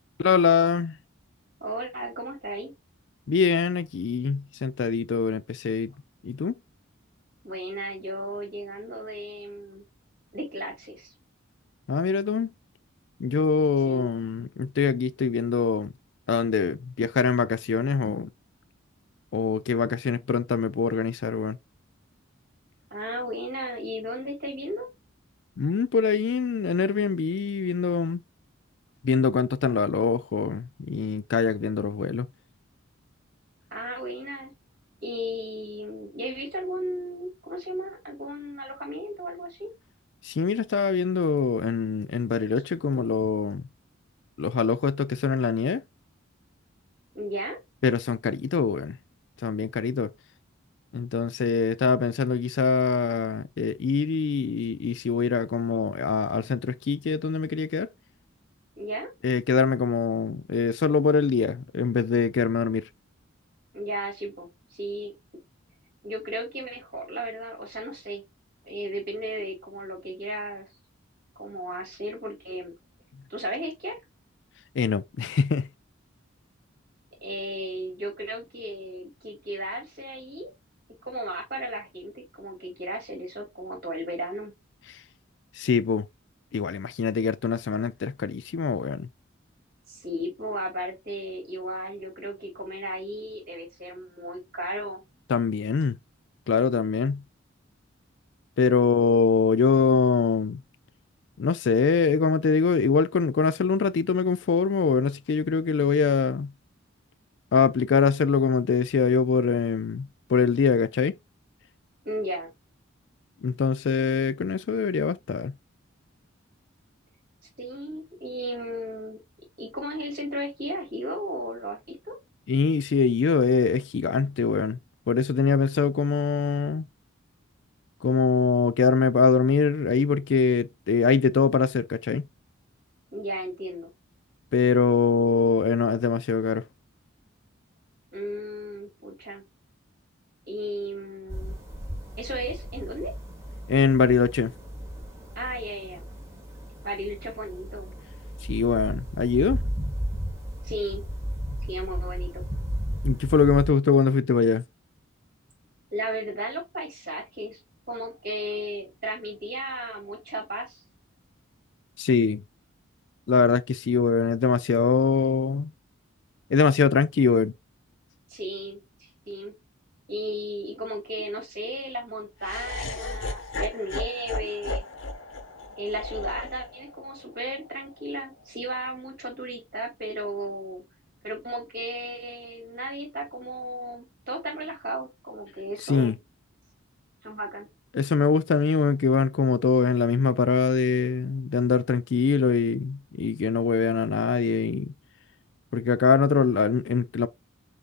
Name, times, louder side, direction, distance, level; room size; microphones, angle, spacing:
voice 1, 0.2-1.0 3.3-5.9 6.2-6.5 11.9-12.5 13.2-15.9 16.3-18.3 19.3-21.6 25.6-28.2 29.0-32.3 40.2-43.6 44.4-45.8 47.8-49.0 49.4-50.1 50.9-57.9 59.2-62.8 74.8-75.7 85.6-86.1 86.5-89.1 95.3-96.0 96.5-97.2 98.6-100.6 101.4-106.5 107.5-111.2 113.4-115.5 122.5-124.8 125.1-126.9 128.0-132.3 134.5-136.6 143.7-144.5 148.5-149.6 153.0-154.6 162.0-162.4 163.3-165.7 166.5-167.5 185.9-186.1 187.9-194.9 195.7-197.3, left 5 dB, 60° left, 0.3 m, -23 dB
voice 2, 1.6-2.7 7.4-9.8 10.3-11.1 13.8-14.1 22.9-24.9 33.7-34.5 35.0-39.7 47.1-47.6 58.8-59.1 63.7-65.1 66.0-68.2 68.6-70.7 71.4-72.7 73.3-73.9 77.2-80.5 81.0-84.5 89.9-95.0 112.0-112.5 117.6-119.2 119.6-122.1 133.1-133.9 138.1-139.4 140.5-141.5 142.2-143.1 145.3-146.0 146.8-147.9 150.6-151.0 151.7-152.5 155.9-157.6 157.9-160.8 168.3-168.8 169.3-169.5 170.1-174.9 175.8-180.8 181.2-186.2 187.2-187.7, equal, 50° right, 3.0 m, -34 dB
sound 1, 141.3-153.7, equal, 15° right, 1.2 m, -34 dB
Laughter, 172.4-178.5, left 2 dB, 80° left, 1.0 m, -36 dB
6.8 x 2.6 x 2.5 m
head